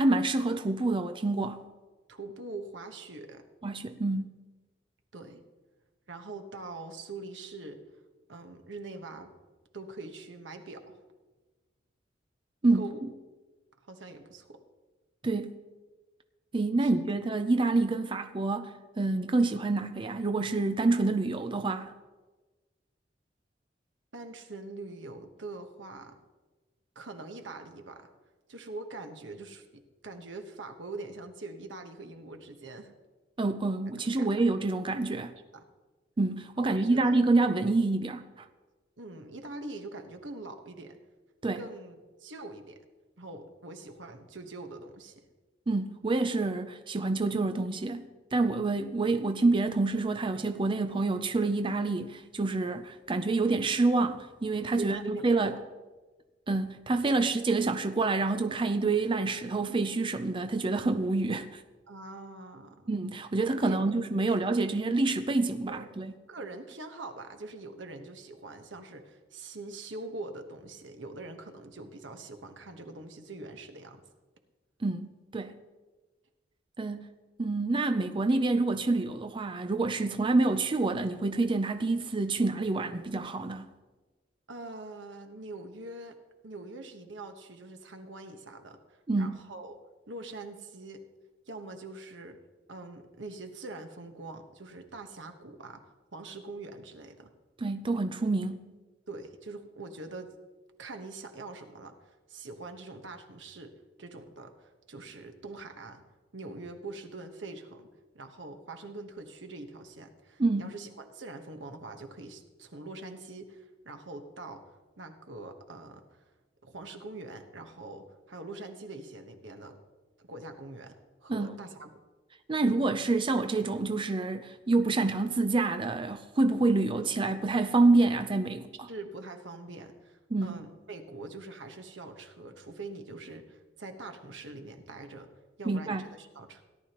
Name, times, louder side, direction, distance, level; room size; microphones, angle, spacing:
voice 1, 0.0-1.6 3.6-4.3 12.6-12.9 15.2-15.5 16.5-21.9 33.4-35.3 36.2-38.4 41.4-41.6 45.7-55.6 56.5-61.6 62.9-66.1 74.8-75.5 76.8-77.1 77.4-83.7 89.1-89.3 97.6-98.6 110.4-110.7 121.3-121.6 122.5-128.9 130.3-130.6 135.7-136.1, right 3 dB, 30° right, 0.5 m, -27 dB
voice 2, 2.1-3.4 5.1-5.4 6.1-7.8 8.3-9.3 9.7-11.0 12.7-13.1 13.9-14.6 16.8-16.9 24.1-26.2 26.9-28.1 28.5-32.9 34.2-34.3 35.5-35.6 36.6-37.2 39.0-41.0 41.6-42.8 43.2-45.2 54.7-55.6 57.0-57.2 61.9-62.9 63.6-64.0 65.7-65.8 66.3-74.0 84.5-86.2 86.4-88.8 89.2-89.8 90.1-91.0 91.5-92.4 92.7-97.3 99.1-100.3 100.8-102.0 102.3-103.7 104.0-106.0 106.3-107.9 108.1-116.2 116.6-119.8 120.2-120.9 121.2-122.0 122.6-122.8 128.9-135.3 135.6-136.6, right 2 dB, 85° right, 1.2 m, -43 dB
17.5 x 11.5 x 3.0 m
head